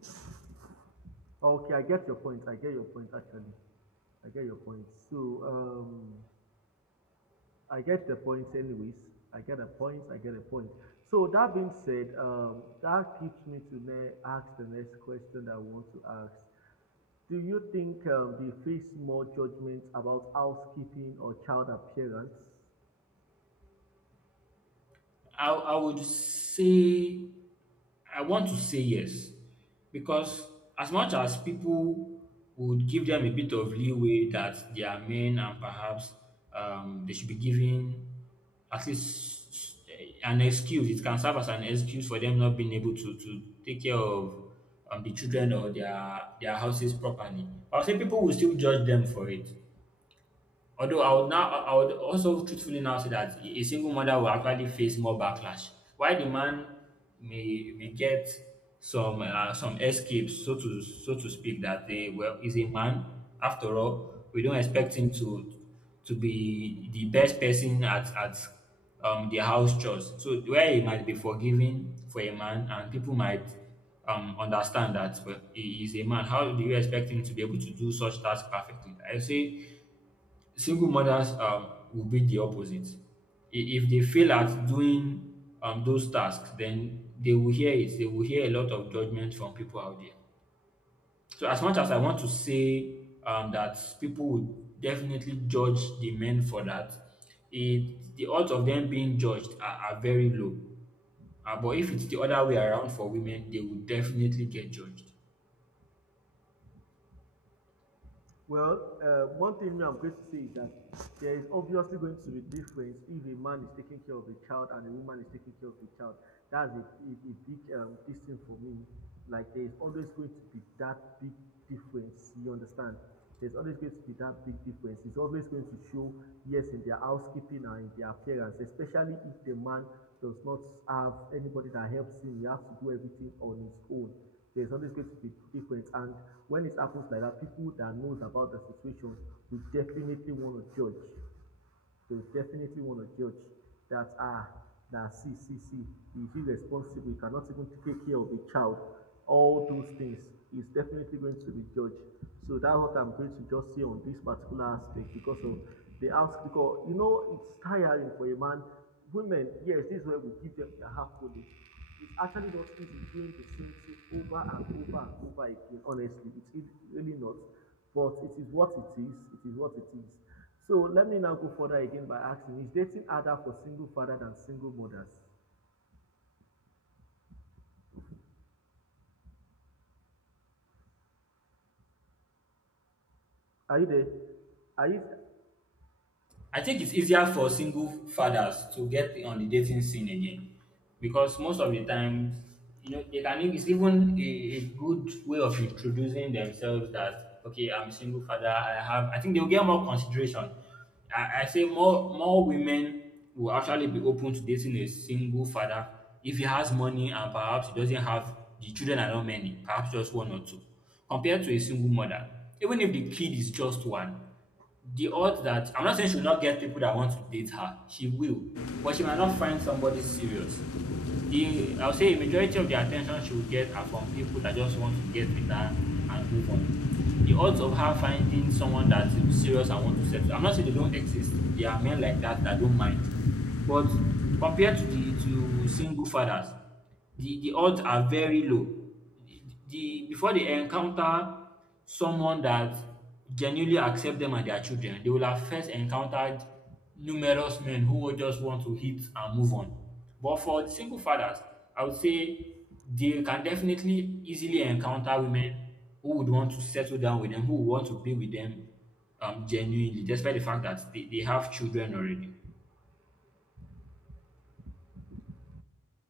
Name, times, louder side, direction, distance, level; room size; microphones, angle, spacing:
voice 1, 0.0-0.8 1.4-3.5 4.2-4.9 5.1-6.2 7.7-8.9 9.3-10.7 11.1-16.3 17.3-22.3 101.2-101.3 108.5-115.2 115.6-115.7 116.0-116.1 116.5-118.9 119.3-121.0 121.2-121.3 121.7-123.0 123.4-125.7 125.9-126.1 126.4-129.9 130.2-130.6 130.9-134.1 134.6-136.2 136.5-139.2 139.5-140.9 142.1-143.3 143.9-144.5 144.9-145.9 146.1-148.8 149.3-150.2 150.5-151.9 152.4-155.6 156.0-158.6 159.1-161.4 161.7-167.3 167.9-169.1 169.4-170.1 170.4-175.0 177.9-178.2 183.7-184.1 184.8-185.0 191.0-191.1 237.2-237.3 254.5-254.7 263.6-263.7 265.0-265.6, right 2 dB, 85° right, 1.9 m, -33 dB
voice 2, 25.3-27.3 28.1-29.3 29.9-30.4 30.8-32.1 32.6-36.1 36.5-38.0 38.7-44.4 44.9-49.5 50.8-55.7 56.0-56.7 57.2-58.4 58.8-63.1 63.4-64.0 64.3-65.4 66.1-68.5 69.0-73.5 74.0-79.7 80.6-83.0 83.5-85.3 85.6-90.1 91.4-97.0 97.5-100.6 101.4-105.0 186.5-190.5 191.0-192.4 192.8-200.5 201.1-203.0 203.4-206.0 206.2-208.3 208.6-210.6 211.1-212.3 212.6-214.3 214.8-218.5 218.8-220.6 221.3-225.8 226.1-226.8 227.3-233.1 233.7-234.0 234.4-236.5 237.2-238.7 239.3-241.4 241.9-243.0 243.3-246.5 247.0-249.7 250.2-251.4 251.8-252.4 252.9-255.6 256.0-258.6 259.2-262.4, right 1 dB, 5° right, 1.7 m, -29 dB
sound 1, 218.6-235.8, left 2 dB, 80° left, 1.0 m, -29 dB
25.5 x 22.0 x 8.7 m
head